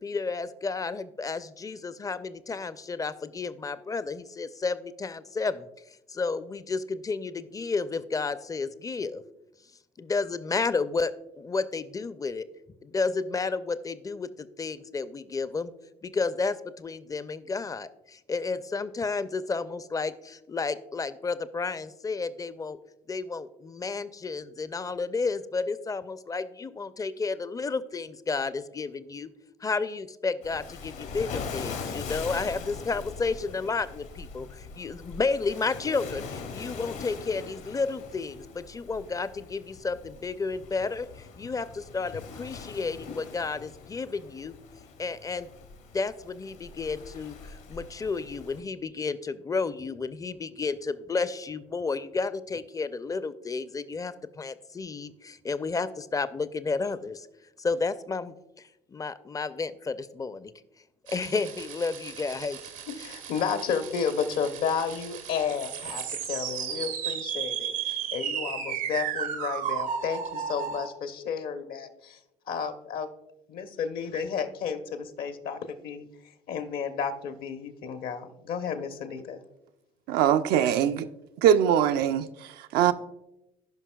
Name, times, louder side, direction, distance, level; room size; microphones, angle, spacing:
voice 1, 0.0-5.7 6.1-9.2 10.0-11.1 11.4-12.5 12.8-15.7 16.0-22.8 23.1-29.3 29.6-44.6 45.0-45.5 45.9-57.3 57.6-60.5 61.1-62.6 63.0-63.1, left 4 dB, 20° left, 0.5 m, -32 dB
Waves surf, 30.4-48.6, left 5 dB, 80° left, 2.1 m, -42 dB
sound 1, 61.1-70.9, right 8 dB, 85° right, 1.2 m, -34 dB
voice 2, 62.9-72.2 72.5-73.1 73.5-76.1 76.5-79.4, left 6 dB, 65° left, 1.0 m, -32 dB
voice 3, 80.1-81.1 81.4-82.9, right 9 dB, 70° right, 0.5 m, -22 dB
16.0 x 5.5 x 2.3 m
hypercardioid pair, 60°, 17 cm